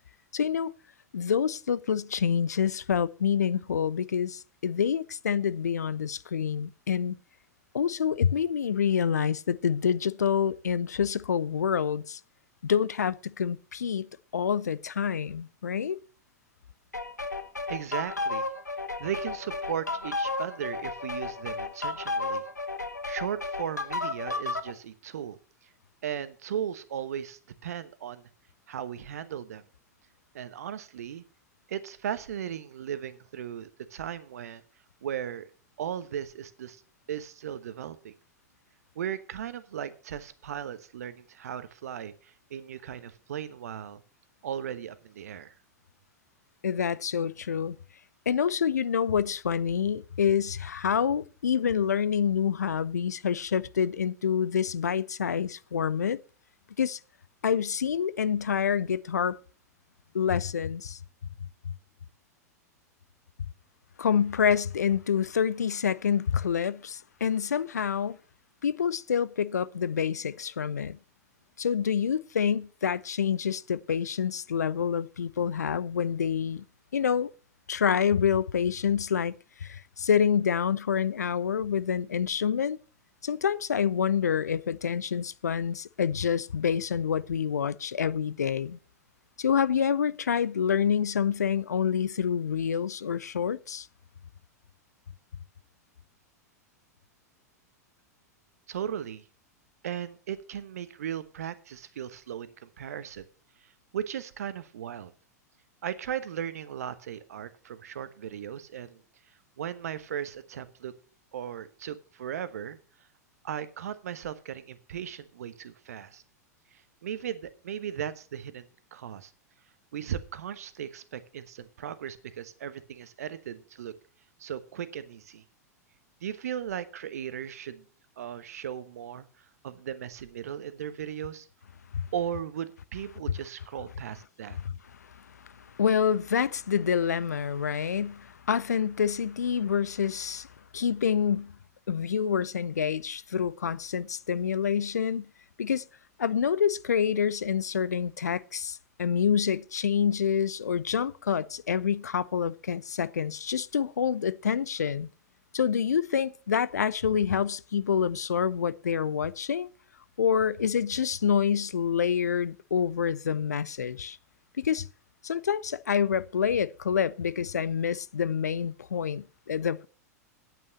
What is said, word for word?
So, you know, those little changes felt meaningful because they extended beyond the screen. And also, it made me realize that the digital and physical worlds don't have to compete all the time, right? Exactly. They can support each other if we use them intentionally. Short form media is just a tool, and tools always depend on how we handle them. And honestly, it's fascinating living through the time when where all this is this is still developing. We're kind of like test pilots learning how to fly a new kind of plane while already up in the air. That's so true. And also, you know what's funny is how even learning new hobbies has shifted into this bite sized format. Because I've seen entire guitar lessons compressed into thirty second clips, and somehow people still pick up the basics from it. So, do you think that changes the patience level of people have when they, you know, try real patience, like sitting down for an hour with an instrument? Sometimes I wonder if attention spans adjust based on what we watch every day. So, have you ever tried learning something only through reels or shorts? Totally. And it can make real practice feel slow in comparison, which is kind of wild. I tried learning latte art from short videos, and when my first attempt looked or took forever, I caught myself getting impatient way too fast. Maybe th- maybe that's the hidden cost. We subconsciously expect instant progress because everything is edited to look so quick and easy. Do you feel like creators should uh, show more of the messy middle in their videos, or would people just scroll past that? Well, that's the dilemma, right? Authenticity versus keeping viewers engaged through constant stimulation. Because I've noticed creators inserting text, uh, music changes, or jump cuts every couple of ca- seconds just to hold attention. So, do you think that actually helps people absorb what they're watching? Or is it just noise layered over the message? Because sometimes I replay a clip because I missed the main point, uh, the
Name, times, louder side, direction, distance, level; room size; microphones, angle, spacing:
voice 1, 0.3-0.7 1.1-7.2 7.7-12.2 12.6-16.0 46.6-47.8 48.3-56.2 56.8-57.0 57.4-59.4 60.1-61.0 64.0-68.2 68.6-71.0 71.6-76.6 76.9-77.3 77.7-79.3 79.6-82.8 83.2-88.8 89.4-93.9 131.9-132.0 134.6-134.7 135.8-140.5 140.7-141.6 141.9-145.3 145.6-145.8 146.2-155.1 155.5-159.7 160.2-164.2 164.6-164.9 165.2-169.9, left 7 dB, 75° left, 0.5 m, -27 dB
sound 1, 16.9-24.7, left 3 dB, 90° left, 1.1 m, -33 dB
voice 2, 17.7-18.5 19.0-22.5 23.1-25.4 26.0-28.3 28.7-29.6 30.3-31.2 31.7-34.6 35.0-35.5 35.8-36.8 37.1-38.1 38.9-44.0 44.4-45.5 98.7-99.2 99.8-103.2 103.6-105.1 105.8-109.0 109.6-110.9 111.3-112.8 113.4-116.2 116.7-119.3 119.9-123.9 124.4-125.4 126.2-127.8 128.2-131.5 132.1-134.6, right 9 dB, 65° right, 1.1 m, -37 dB
9.2 x 8.8 x 6.4 m
figure-of-eight pair, 95°, 9 cm